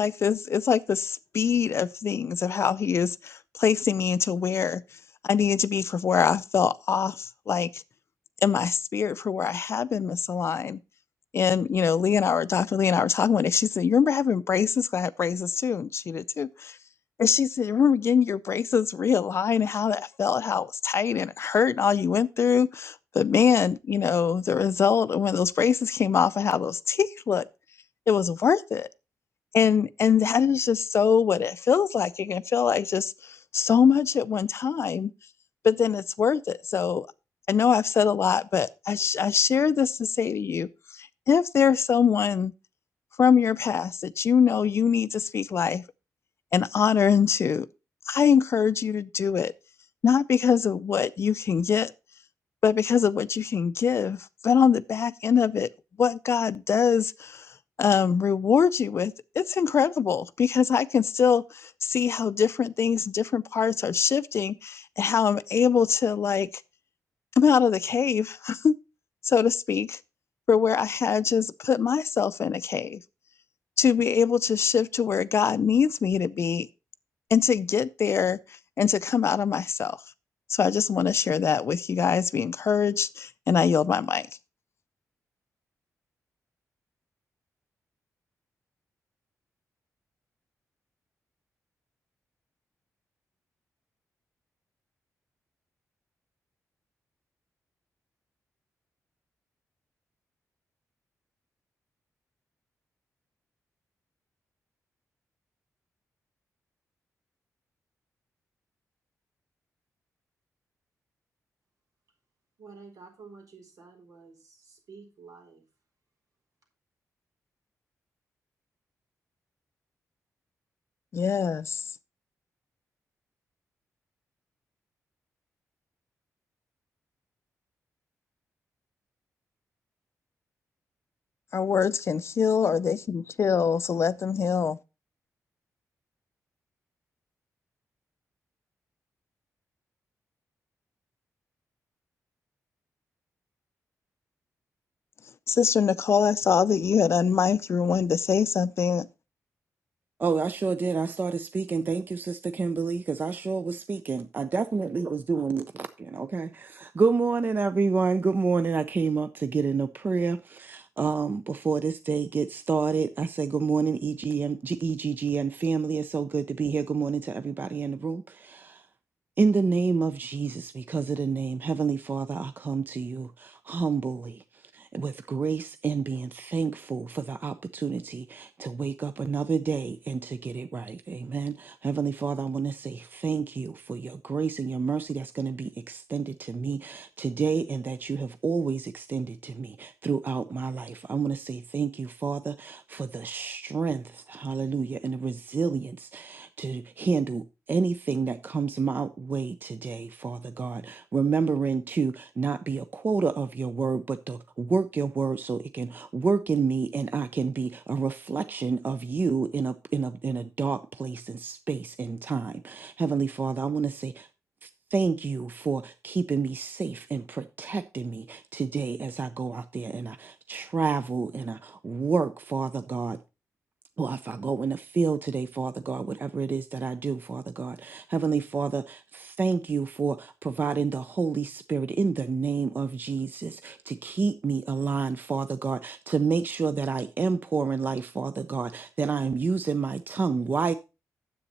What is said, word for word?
like this, it's like the speed of things, of how he is placing me into where I needed to be for where I felt off, like in my spirit, for where I had been misaligned. And, you know, Lee and I were, Doctor Lee and I were talking one day. She said, you remember having braces? 'Cause I had braces too, and she did too. And she said, you remember getting your braces realigned and how that felt, how it was tight and it hurt and all you went through? But man, you know, the result of when those braces came off and how those teeth looked, it was worth it. And and that is just so what it feels like. It can feel like just so much at one time, but then it's worth it. So I know I've said a lot, but I, sh- I share this to say to you, if there's someone from your past that you know you need to speak life and honor into, I encourage you to do it, not because of what you can get, but because of what you can give. But on the back end of it, what God does um, reward you with, it's incredible, because I can still see how different things, different parts are shifting, and how I'm able to like come out of the cave, so to speak, for where I had just put myself in a cave, to be able to shift to where God needs me to be, and to get there and to come out of myself. So I just want to share that with you guys. Be encouraged, and I yield my mic. What I got from what you said was speak life. Yes. Our words can heal or they can kill, so let them heal. Sister Nicole, I saw that you had unmiked. You were wanting to say something. Oh, I sure did. I started speaking. Thank you, Sister Kimberly, because I sure was speaking. I definitely was doing the speaking, okay? Good morning, everyone. Good morning. I came up to get in a prayer um, before this day gets started. I say good morning, E G M, E G G N family. It's so good to be here. Good morning to everybody in the room. In the name of Jesus, because of the name, Heavenly Father, I come to you humbly with grace and being thankful for the opportunity to wake up another day and to get it right. Amen. Heavenly Father, I want to say thank you for your grace and your mercy that's going to be extended to me today, and that you have always extended to me throughout my life. I want to say thank you, Father, for the strength, hallelujah, and the resilience to handle anything that comes my way today, Father God. Remembering to not be a quota of your word, but to work your word so it can work in me and I can be a reflection of you in a in a in a dark place and space and time. Heavenly Father, I want to say thank you for keeping me safe and protecting me today as I go out there and I travel and I work, Father God. Or if I go in the field today, Father God, whatever it is that I do, Father God. Heavenly Father, thank you for providing the Holy Spirit in the name of Jesus to keep me aligned, Father God, to make sure that I am pouring life, Father God, that I am using my tongue. Why?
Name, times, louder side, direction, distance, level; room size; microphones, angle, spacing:
voice 1, 0.0-4.8 5.2-7.8 8.4-10.8 11.3-16.8 17.2-27.5 28.1-28.9 29.5-35.1 35.6-37.1 37.5-42.5 43.2-45.8 46.5-47.7 48.1-49.5 50.0-51.9 52.6-55.7 56.0-57.5 57.8-66.5 67.4-68.7 69.2-70.0 70.5-73.0 73.8-76.7 77.3-78.4 78.8-80.0 80.5-84.3 121.1-121.8 131.5-134.8 145.5-149.1, left 7 dB, 45° left, 0.4 m, -23 dB
voice 2, 112.6-115.6, right 4 dB, 80° right, 4.5 m, -50 dB
voice 3, 150.2-168.8 169.4-174.4 174.7-214.3 214.6-223.2 224.0-240.7, right 5 dB, 35° right, 0.5 m, -29 dB
9.9 x 7.7 x 4.1 m
wide cardioid pair, 150°, 6 cm